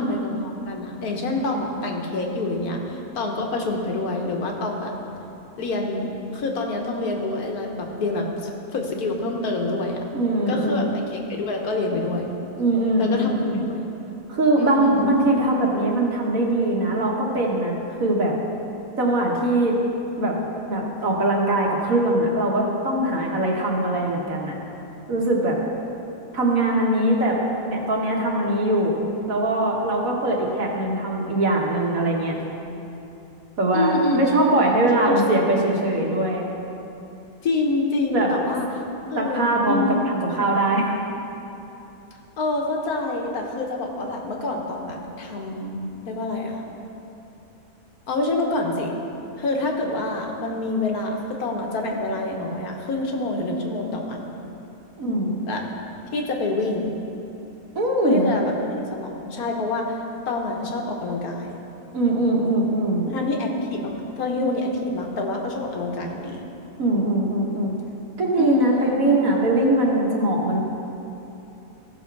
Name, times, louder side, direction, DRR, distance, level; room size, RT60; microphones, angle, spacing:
voice 1, 0.0-4.9 5.6-8.3 8.7-10.0 10.5-12.3 13.0-13.3 13.7-13.9 14.6-15.1 33.7-34.5 35.0-35.5 37.4-38.7 39.1-40.1 42.4-46.6 48.1-48.9 49.4-54.3 55.5-55.7 56.1-56.9 58.0-58.5 58.9-59.9 60.3-61.6 63.1-66.4 68.4-69.0, left 2 dB, 70° left, 1 dB, 1.5 m, -26 dB
voice 2, 10.1-10.8 12.6-13.6 14.3-18.3 19.0-19.8 20.2-20.4 20.7-24.6 25.1-25.6 26.3-29.0 29.3-32.4 33.6-36.4 38.1-38.3 39.1-40.8 55.0-55.4 57.7-58.3 61.9-63.0 66.8-67.7 68.2-70.6, right 1 dB, 60° right, -1 dB, 1.6 m, -22 dB
15.0 x 6.2 x 4.6 m, 2.9 s
omnidirectional pair, 1.7 m